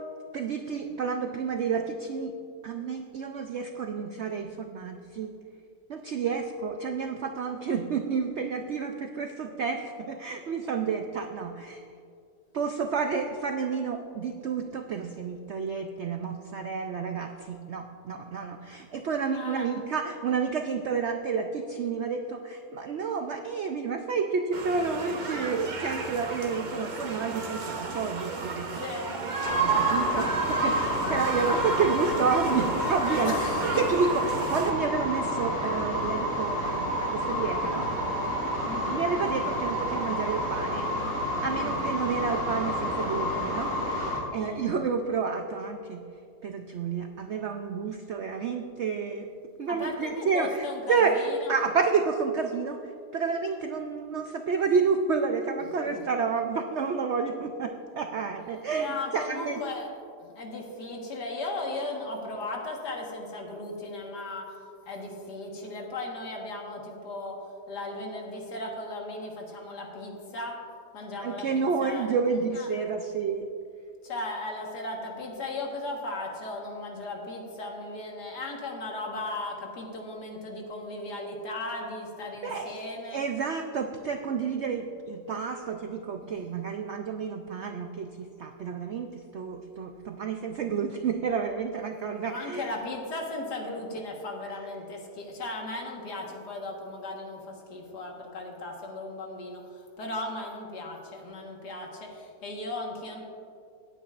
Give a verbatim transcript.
Per dirti, parlando prima dei latticini, a me, io non riesco a rinunciare ai formaggi. Non ci riesco, cioè mi hanno fatto anche un'impegnativa per questo test, mi sono detta no, posso fare, farne meno di tutto, però se mi togliete la mozzarella, ragazzi, no, no, no, no. E poi un'amica, un'amica che è intollerante ai latticini mi ha detto, ma no, ma Emi, ma sai che ci sono anche, c'è anche la formaggi senza codice. Cioè, io che gusto abbiamo. Che ti dico, quando mi avevo messo eh, questa dieta, mi aveva detto che non potevo mangiare il pane, a meno che non era il pane senza glutine, no? Eh, io avevo provato anche per Giulia, aveva un gusto veramente... Non mi piaceva. Cioè, a parte che costa un casino, però veramente non, non sapeva di nulla, ho detto, ma cosa sta roba, non lo voglio mangiare. No, cioè, comunque... È difficile, io, io ho provato a stare senza glutine, ma è difficile. Poi noi abbiamo tipo la, il venerdì sera con i bambini facciamo la pizza, mangiamo anche la pizza. Anche noi giovedì sera, sì. Cioè è la serata pizza, io cosa faccio? Non mangio la pizza, mi viene... È anche una roba, capito, un momento di convivialità, di stare insieme. Eh, esatto, poter condividere il pasto, ti dico ok, magari mangio meno pane, ok, ci sta, però veramente sto, sto, sto pane senza glutine era veramente una cosa... Anche la pizza senza glutine fa veramente schifo, cioè a me non piace, poi dopo magari non fa schifo, eh, per carità, sembra un bambino, però a me non piace, a me non piace e io anch'io...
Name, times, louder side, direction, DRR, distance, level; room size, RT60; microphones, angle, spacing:
voice 1, 0.3-2.3 2.6-5.4 5.9-11.8 12.5-28.8 29.6-37.9 38.9-40.9 41.4-46.0 46.4-49.3 49.6-52.8 53.1-59.6 71.2-73.5 82.4-82.8 83.1-92.7 93.7-93.8, right 5 dB, 75° right, 5 dB, 0.6 m, -30 dB
voice 2, 19.3-19.7 28.6-29.1 31.0-31.6 33.2-33.9 38.6-39.1 41.5-41.7 44.3-44.6 49.7-51.5 55.9-56.0 58.8-59.9 60.2-64.6 64.9-70.6 70.9-72.1 72.6-72.7 74.0-83.2 86.2-86.3 92.0-103.2, left 2 dB, 75° left, 0 dB, 2.0 m, -37 dB
sound 1, 24.5-34.7, right 3 dB, 40° right, 0.8 m, -32 dB
sound 2, 29.4-44.2, equal, 45° left, 3.4 m, -29 dB
18.0 x 9.1 x 2.5 m, 2.4 s
omnidirectional pair, 1.8 m